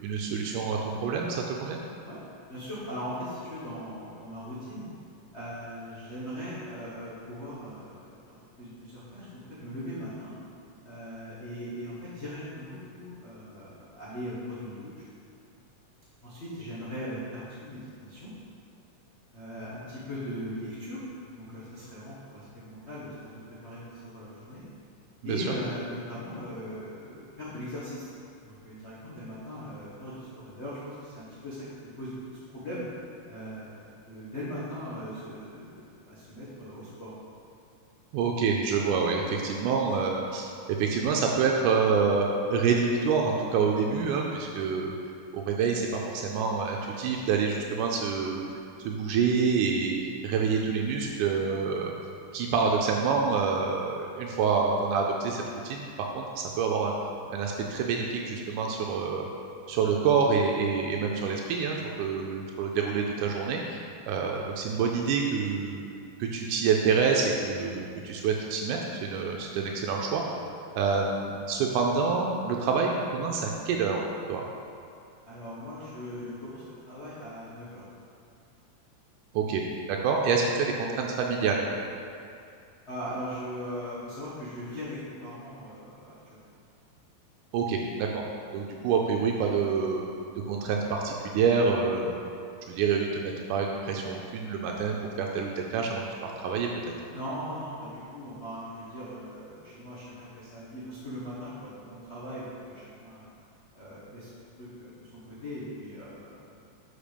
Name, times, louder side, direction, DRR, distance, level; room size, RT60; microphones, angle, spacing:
voice 1, 0.0-1.8 25.2-25.4 38.1-40.5 40.8-44.9 45.3-48.4 48.8-49.9 50.2-51.9 52.3-55.9 56.1-56.9 57.3-59.3 59.7-65.8 66.2-70.2 70.8-74.0 74.3-74.4 79.3-79.6 80.0-81.7 87.5-88.2 88.5-90.0 90.5-92.2 92.7-96.1 96.4-96.7, right 5 dB, 85° right, 0 dB, 2.1 m, -27 dB
voice 2, 2.5-4.8 5.3-10.3 10.8-15.1 16.2-18.3 19.3-21.0 21.3-24.6 25.2-28.1 28.4-32.8 33.3-37.1 75.3-77.8 82.9-86.5 97.1-103.3 103.7-106.6, equal, 80° left, -10 dB, 0.6 m, -39 dB
6.5 x 5.3 x 5.1 m, 2.5 s
omnidirectional pair, 3.6 m